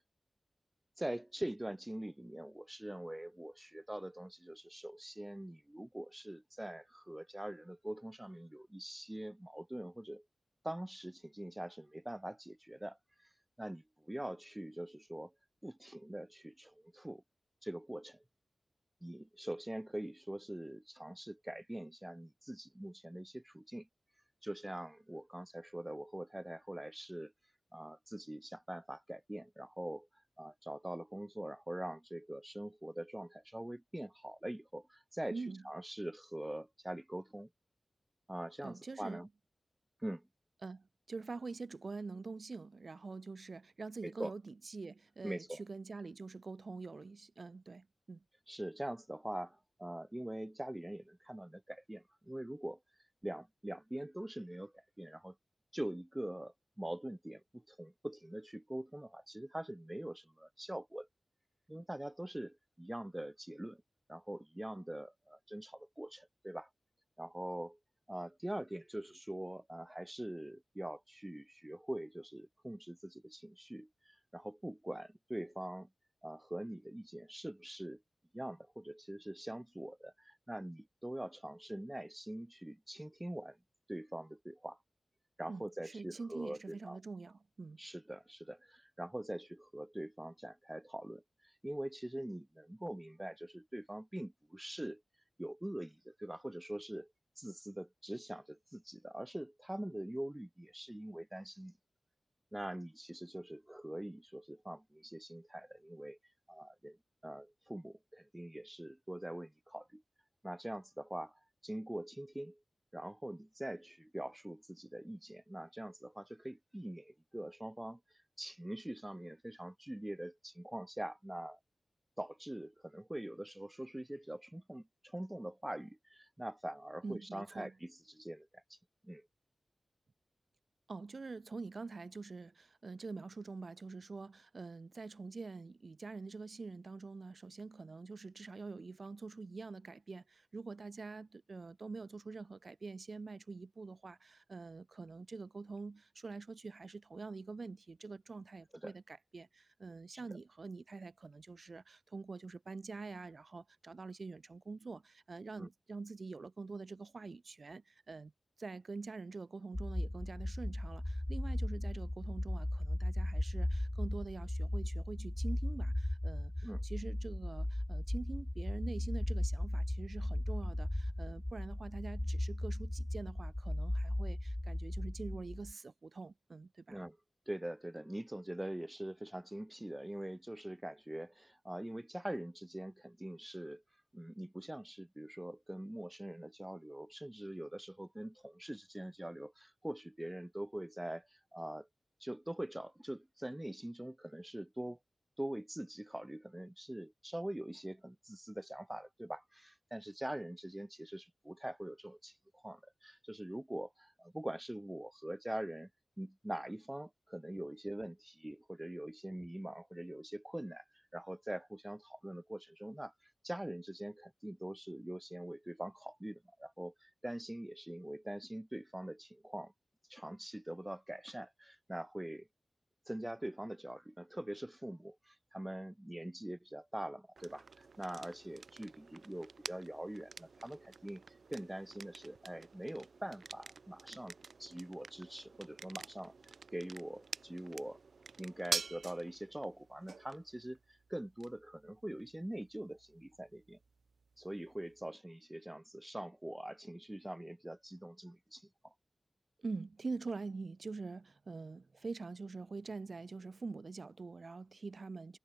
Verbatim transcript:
在这段经历里面，我是认为我学到的东西就是，首先你如果是在和家人的沟通上面有一些矛盾，或者当时情境下是没办法解决的，那你不要去就是说不停地去重复这个过程。你首先可以说是尝试改变一下你自己目前的一些处境，就像我刚才说的，我和我太太后来是，啊，自己想办法改变，然后，啊，找到了工作，然后让这个生活的状态稍微变好了以后，再去嗯。尝试和家里沟通。啊，这样嗯，就是子的话呢嗯。嗯，就是发挥一些主观能动性，然后就是让自己更有没错，底气，呃，去没错。跟家里就是沟通，有了一些嗯，对，嗯。是，这样子的话，呃，因为家里人也能看到你的改变嘛。因为如果两两边都是没有改变，然后就一个矛盾点不同不停地去沟通的话，其实它是没有什么效果的。因为大家都是一样的结论，然后一样的，呃，争吵的过程，对吧？然后，啊，第二点就是说，呃，还是要去学会就是控制自己的情绪，然后不管对方，啊，和你的意见是不是一样的，或者其实是相左的，那你都要尝试耐心去倾听完对方的对话，然后嗯，是，再去倾听也是非常和对方地重要，嗯。是的是的，然后再去和对方展开讨论。因为其实你能够明白，就是对方并不是有恶意的，对吧？或者说是自私的，只想着自己的，而是他们的忧虑也是因为担心你。那你其实就是可以说是放平一些心态的，因为，啊，人呃，父母肯定也是多在为你考虑。那这样子的话，经过倾听，然后你再去表述自己的意见，那这样子的话就可以避免一个双方情绪上面非常剧烈的情况下，那导致可能会有的时候说出一些比较冲痛冲动的话语，那反而会嗯，没伤害错。彼此之间的感情，嗯。哦，就是从你刚才就是，呃，这个描述中吧，就是说，呃，在重建与家人的这个信任当中呢，首先可能就是至少要有一方做出一样的改变。如果大家的呃，都没有做出任何改变，先迈出一步的话，呃，可能这个沟通说来说去还是同样的一个问题，这个状态也不会是的。的改变。嗯，是的。像你和你太太可能就是通过就是搬家呀，然后找到了一些远程工作，呃，让嗯。让自己有了更多的这个话语权，呃，在跟家人这个沟通中呢，也更加地顺畅了。另外就是在这个沟通中啊，可能大家还是更多地要学会学会去倾听吧。呃，嗯。其实这个，呃，倾听别人内心的这个想法其实是很重要的，呃，不然的话，大家只是各抒己见的话，可能还会感觉就是进入了一个死胡同，嗯，对吧？嗯，对的对的，你总结得也是非常精辟的。因为就是感觉，啊，因为家人之间肯定是嗯，你不像是比如说跟陌生人的交流，甚至有的时候跟同事之间的交流，或许别人都会在啊，就都会找就在内心中可能是多多为自己考虑，可能是稍微有一些很自私的想法的，对吧？但是家人之间其实是不太会有这种情况的。就是如果，呃，不管是我和家人，嗯，哪一方可能有一些问题，或者有一些迷茫，或者有一些困难，然后在互相讨论的过程中，那家人之间肯定都是优先为对方考虑的嘛。然后担心也是因为担心对方的情况长期得不到改善，那会增加对方的焦虑。那特别是父母，他们年纪也比较大了嘛，对吧？那而且距离又比较遥远，那他们肯定更担心的是，哎，没有办法马上给予我支持，或者说马上给予我给予我应该得到的一些照顾吧。那他们其实更多的可能会有一些内疚的心理在那边，所以会造成一些这样子上火啊，情绪上面比较激动这么一个情况。嗯，听得出来你就是，呃，非常就是会站在就是父母的角度，然后替他们就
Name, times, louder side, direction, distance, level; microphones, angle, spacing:
voice 1, 1.0-10.2 10.6-13.0 13.6-15.3 15.6-17.2 17.6-18.2 19.0-23.9 24.4-27.3 27.7-30.1 30.4-35.4 35.6-37.5 38.3-39.3 40.0-40.2 44.0-44.3 45.2-45.6 48.5-52.8 53.2-55.3 55.7-61.1 61.7-63.8 64.1-66.7 67.2-67.8 68.1-75.9 76.2-78.0 78.3-83.6 83.9-84.8 85.4-87.0 87.8-95.0 95.4-97.1 97.4-101.7 102.5-106.2 106.5-107.0 107.2-110.0 110.4-112.6 112.9-118.0 118.4-121.6 122.2-128.8 129.0-129.3 148.8-148.9 150.3-150.4 155.6-155.7 166.6-166.8 176.9-177.2 177.5-183.8 184.1-191.9 192.2-195.0 195.4-205.9 206.2-210.8 211.1-213.1 213.4-219.7 220.1-222.5 223.1-231.2 231.5-238.0 238.4-243.8 244.4-248.9, right 1 dB, 15° right, 1.4 m, -44 dB
voice 2, 35.3-35.6 38.6-39.3 40.6-48.2 85.5-87.8 127.0-127.7 130.9-158.3 158.6-177.0 249.6-255.4, right 4 dB, 70° right, 2.1 m, -45 dB
sound 1, 159.7-175.7, left 1 dB, 20° left, 0.5 m, -37 dB
sound 2, 227.4-245.1, right 4 dB, 85° right, 2.9 m, -48 dB
wide cardioid pair, 55°, 0 cm